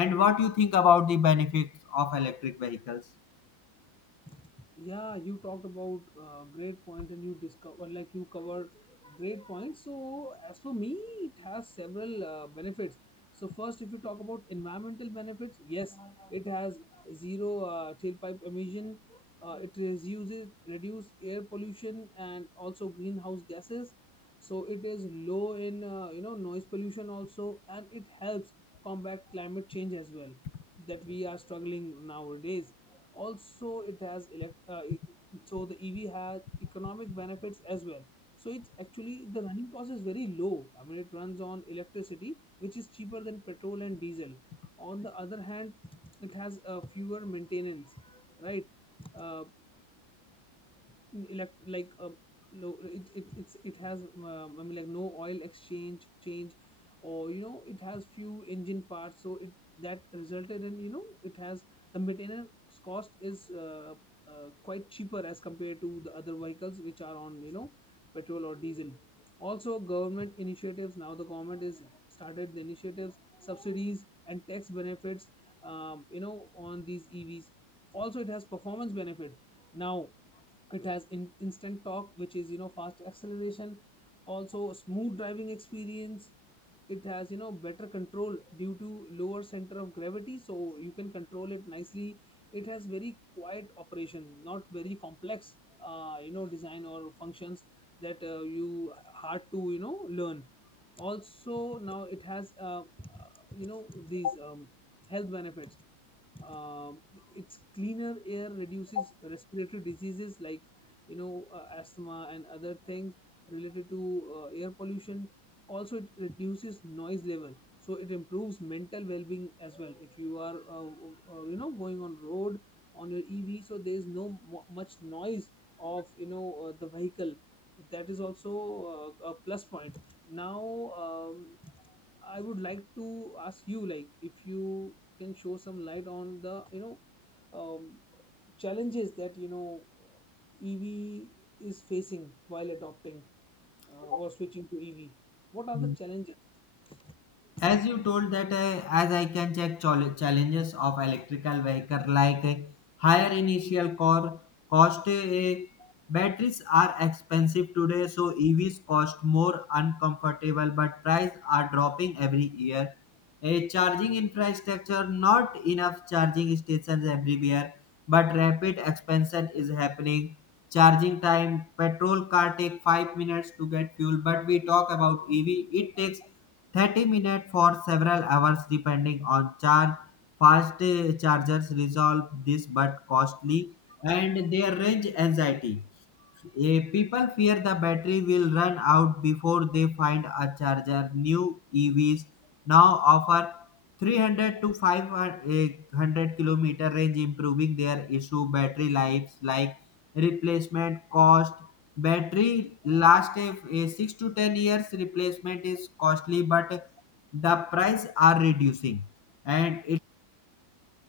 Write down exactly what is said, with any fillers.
And what do you think about the benefits of electric vehicles? Yeah, you talked about uh, great point, and you discover like you covered great points. So as for me, it has several uh, benefits. So first, if you talk about environmental benefits, yes, it has zero uh, tailpipe emission. Uh, it reduces reduce air pollution and also greenhouse gases. So it is low in uh, you know noise pollution also, and it helps combat climate change as well, that we are struggling nowadays. Also it has elect uh, e- so the EV has economic benefits as well. So it's actually the running cost is very low. I mean, it runs on electricity, which is cheaper than petrol and diesel. On the other hand, it has uh, fewer maintenance, right? uh, elect like um, no, it, it it's it has um, I mean, like no oil exchange change, or you know it has few engine parts. So it that resulted in, you know it has the maintenance cost is uh, uh, quite cheaper as compared to the other vehicles which are on, you know petrol or diesel. Also government initiatives, now the government is started the initiatives, subsidies and tax benefits, um, you know on these E Vs. Also it has performance benefit. Now it has in, instant torque, which is, you know fast acceleration. Also smooth driving experience. It has, you know better control due to lower center of gravity, so you can control it nicely. It has very quiet operation, not very complex uh, you know design or functions that uh, you hard to, you know learn. Also now it has uh, uh, you know these um, health benefits. um, it's cleaner air, reduces respiratory diseases like, you know uh, asthma and other things related to uh, air pollution. Also it reduces noise level, so it improves mental well-being as well. If you are uh, uh, you know going on road on your EV, so there is no mo- much noise of, you know uh, the vehicle. That is also uh, a plus point. Now um, I would like to ask you, like, if you can show some light on the, you know um, challenges that, you know E V is facing while adopting uh, or switching to E V. What are the challenges? As you told that, uh, as I can check chal- challenges of electrical vehicle like uh, higher initial core cost. Uh, batteries are expensive today, so EVs cost more uncomfortable, but price are dropping every year. A charging infrastructure, not enough charging stations everywhere, but rapid expansion is happening. Charging time, petrol car take five minutes to get fuel, but we talk about EV, it takes thirty minutes for several hours depending on charge. Fast uh, chargers resolve this but costly, and their range anxiety. Eh, people fear the battery will run out before they find a charger. New E Vs now offer three hundred to five hundred kilometer range, improving their issue battery lives like replacement cost. Battery last a, a six to ten years, replacement is costly, but the price are reducing, and it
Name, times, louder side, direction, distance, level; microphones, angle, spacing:
voice 1, 0.0-3.0 104.2-104.3 109.0-109.1 144.1-144.2 145.7-145.9 147.6-152.7 153.0-154.4 154.7-155.7 156.1-162.9 163.4-167.8 168.1-170.3 170.7-176.2 176.7-180.1 180.4-183.7 184.0-185.8 186.5-192.2 192.7-193.6 194.0-199.8 200.1-201.7 202.0-206.9 207.3-209.1 209.5-210.0, left 8 dB, 70° left, 2.6 m, -25 dB
voice 2, 4.8-28.5 28.8-30.4 30.8-35.0 35.3-38.1 38.4-44.4 44.8-45.7 46.2-48.7 49.0-49.5 51.1-52.2 52.5-61.6 61.9-64.0 64.3-67.8 68.1-69.0 69.4-77.5 77.9-80.1 80.7-83.8 84.3-86.3 86.9-97.6 98.0-100.5 101.0-104.7 105.0-105.8 106.3-113.1 113.5-115.3 115.7-122.6 122.9-125.5 125.8-127.4 127.8-132.0 132.2-137.0 137.5-138.0 138.6-140.1 140.6-143.2 143.9-145.1 145.5-146.4 146.9-147.1 147.6-147.7 155.8-155.9 158.2-158.3 158.9-159.0 176.0-176.1 183.5-183.6 183.9-184.5 186.2-186.7 202.9-203.0, equal, ahead, 7.0 m, -39 dB
omnidirectional pair, 2.2 m